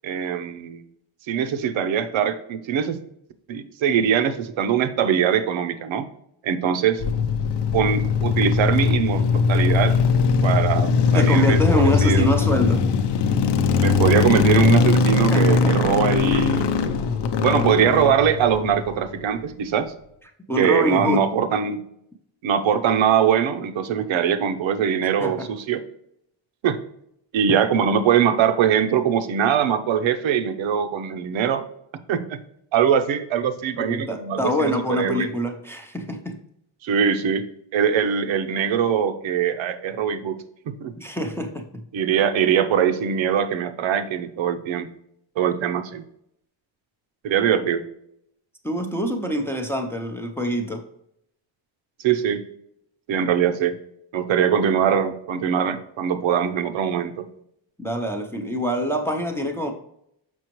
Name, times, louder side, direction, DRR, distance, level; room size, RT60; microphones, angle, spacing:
voice 1, 0.0-0.8 1.3-3.0 3.5-6.1 6.4-7.0 7.7-10.0 10.4-12.3 13.6-16.7 17.4-19.9 20.6-21.8 22.4-25.8 26.6-26.8 27.3-31.6 32.1-32.4 32.7-35.3 36.8-37.5 37.7-40.4 40.7-40.9 41.9-44.9 45.4-46.0 47.2-47.8 52.0-52.4 53.1-53.8 54.1-57.3, right 8 dB, 75° right, 10 dB, 0.8 m, -22 dB
sound 1, 7.0-19.2, left 5 dB, 60° left, 0.6 m, -20 dB
voice 2, 11.0-12.9 15.3-15.8 20.5-21.3 25.2-25.5 33.9-36.4 40.9-41.7 48.6-50.8 57.8-59.7, equal, 5° left, 2 dB, 0.5 m, -25 dB
6.3 x 5.9 x 3.0 m, 0.74 s
wide cardioid pair, 175°, 46 cm